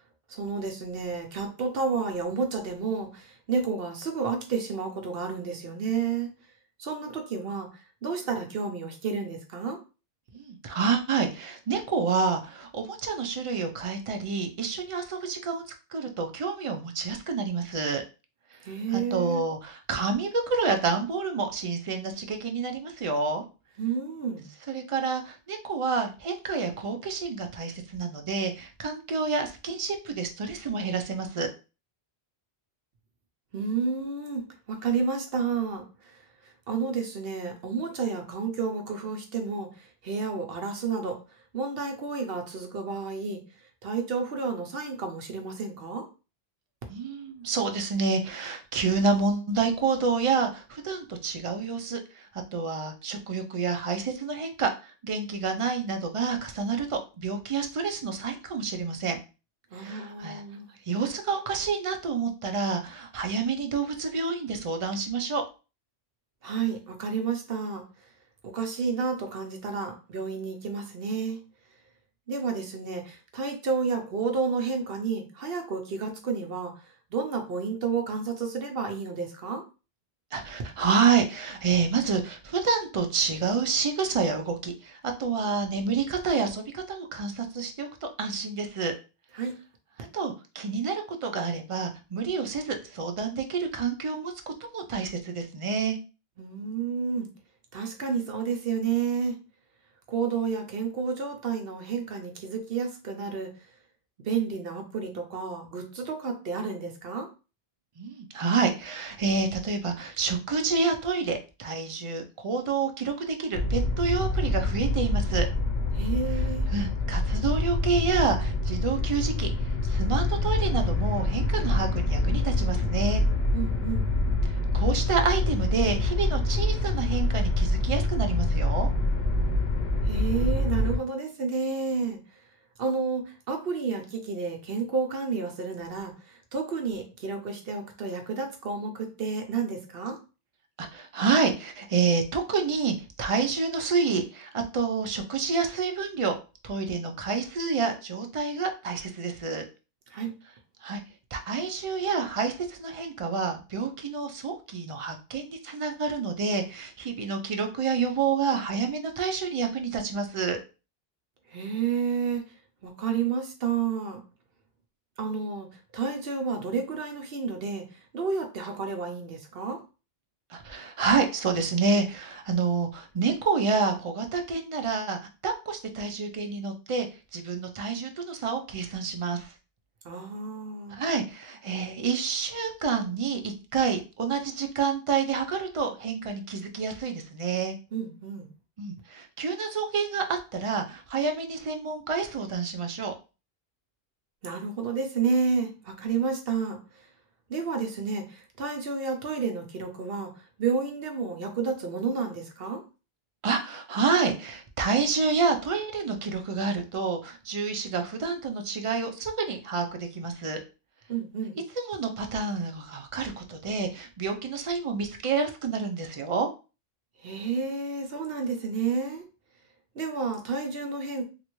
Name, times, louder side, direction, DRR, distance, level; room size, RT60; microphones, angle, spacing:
voice 1, 0.3-6.3 6.8-7.7 8.0-9.8 18.6-19.4 23.8-24.5 33.5-34.4 34.7-41.2 41.5-43.4 43.8-46.1 59.7-60.7 66.4-67.8 68.4-71.4 72.3-79.6 89.3-89.5 96.4-97.3 97.7-99.4 100.1-103.5 104.2-107.3 115.9-116.7 123.5-124.1 130.0-132.2 132.8-140.2 150.1-150.4 161.5-162.5 162.8-164.2 165.2-167.8 168.1-169.8 180.0-181.0 187.9-188.5 194.4-197.1 197.5-202.8 211.1-211.6 217.2-219.3 219.9-221.2, right 5 dB, 70° right, 4 dB, 0.9 m, -30 dB
voice 2, 10.3-15.6 15.9-18.0 18.9-23.4 24.7-31.5 46.9-59.2 59.8-60.4 60.9-65.4 80.3-88.9 90.1-94.3 94.7-96.0 108.0-115.5 116.7-119.5 119.8-123.2 124.3-124.4 124.7-128.9 140.8-146.4 146.6-149.6 150.8-151.0 151.3-160.6 170.5-177.1 177.3-179.5 180.9-187.8 188.8-193.1 203.4-210.6 211.8-216.5, right 5 dB, 45° right, 4 dB, 0.5 m, -28 dB
sound 1, 113.5-131.0, left 2 dB, 75° left, 0.9 m, -26 dB
3.1 x 2.6 x 3.0 m, 0.32 s
omnidirectional pair, 1.0 m